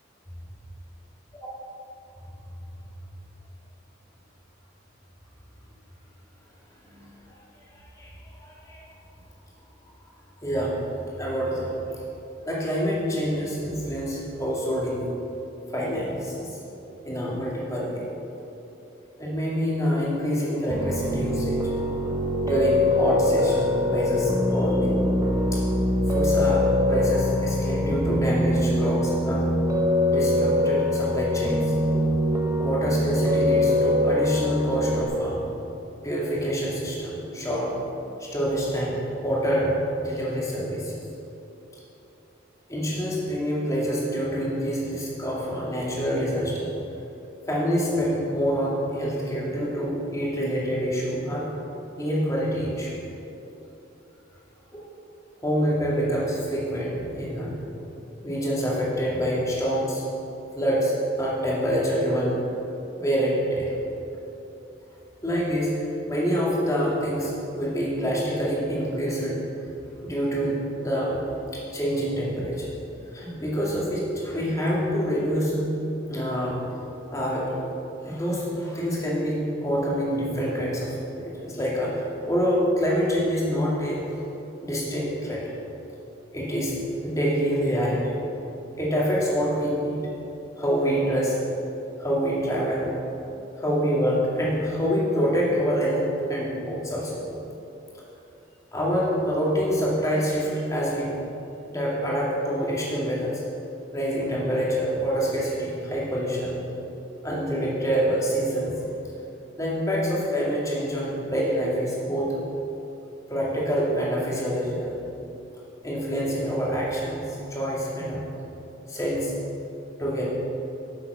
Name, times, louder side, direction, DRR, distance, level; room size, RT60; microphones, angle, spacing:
voice 1, 7.7-8.1 8.4-8.8 10.4-10.7 11.2-11.7 12.4-15.0 15.7-16.5 17.0-18.0 19.2-21.6 22.4-25.0 25.5-25.6 26.0-29.6 30.0-31.8 32.6-35.4 36.0-37.7 38.2-39.7 40.0-41.0 42.7-46.7 47.5-51.5 52.0-53.0 54.7-54.8 55.4-57.6 58.2-60.0 60.6-62.4 63.0-63.7 65.2-69.4 70.0-71.2 71.5-72.7 73.1-75.6 76.1-76.6 77.1-77.6 78.0-84.0 84.6-85.4 86.3-86.8 87.0-88.1 88.7-90.0 90.6-91.4 92.0-92.9 93.6-96.0 96.3-97.2 98.7-101.2 101.7-103.3 103.9-106.6 107.2-108.8 109.6-112.3 113.3-115.0 115.8-118.2 118.9-119.3 120.0-120.2, equal, 15° left, -5 dB, 2.4 m, -26 dB
Piano, 20.7-35.1, left 1 dB, 15° right, 1.0 m, -23 dB
11.0 x 7.6 x 6.9 m, 3.0 s
head